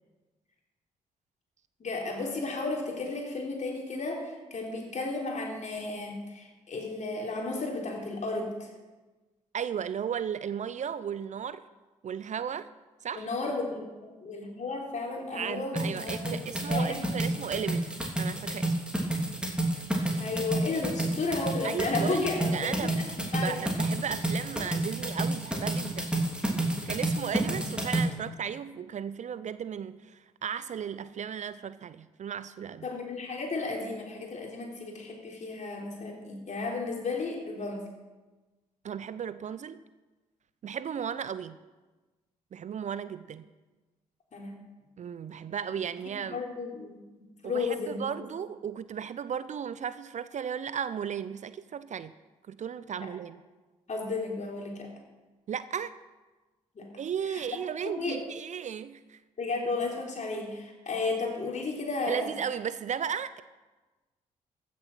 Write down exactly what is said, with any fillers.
جا- بصي بحاول افتكر لك فيلم تاني كده كان بيتكلم عن آه، ال- العناصر بتاعت الارض. ايوه، اللي هو ال- الميه والنار والهواء، صح. النار وال- والهواء فعلا، عارف، ايوه ايوه، إيه، ك- اسمه اسمه كان اسمه إليمنتس، انا فاكره اسمه. ايوه ايه ده دستور اهو ايوه بقول لك ده انا ب... ب... بحب افلام ديزني قوي، بحبها جدا. كان اسمه إليمنتس وفعلا اتفرجت عليه، وكان فيلم بجد من احسن الافلام اللي انا اتفرجت عليها، فيلم عسول قوي. طب من الحاجات القديمه الحاجات القديمه انت بتحبي فيها مثلا ايه؟ يعني أنا بالنسبه لي رابنزل. انا بحب رابونزل، بحب موانا قوي، بحب موانا جدا. انا امم بحبها قوي يعني في هي. برضه وبحب فروزن. برضو، وكنت بحب برضو، مش عارفه اتفرجتي عليه ولا لا، مولان، بس اكيد اتفرجتي عليه، الكرتون بتاع لا مولان. اصدمك بقى اقول لك لا. لا. لا ايه ايه يا بنتي، في اوكي ايه؟ بجد والله ما اتفرجتش عليه. آه طب قولي لي كده. لذيذ قوي، بس ده بقى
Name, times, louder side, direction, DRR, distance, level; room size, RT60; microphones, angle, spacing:
voice 1, 1.8-8.7 13.2-16.4 16.7-17.6 20.2-23.1 23.3-23.6 32.8-37.8 44.3-44.5 46.2-47.0 47.4-48.3 53.0-53.1 53.9-54.9 56.8-56.9 57.3-57.4 57.8-58.2 59.4-62.3, left 3 dB, 45° left, 0 dB, 3.5 m, -33 dB
voice 2, 9.5-11.6 12.0-12.7 13.0-13.3 15.3-17.9 18.2-18.7 21.6-26.1 26.9-32.9 38.8-39.8 40.6-41.6 42.5-43.5 45.0-46.4 47.4-52.1 52.5-53.4 55.5-56.0 57.0-59.2 62.1-63.4, right 8 dB, 45° right, 15 dB, 0.6 m, -35 dB
sound 1, 15.8-28.0, right 1 dB, 5° right, 3.1 m, -30 dB
15.0 x 7.2 x 6.2 m, 1.2 s
hypercardioid pair, 40°, 17 cm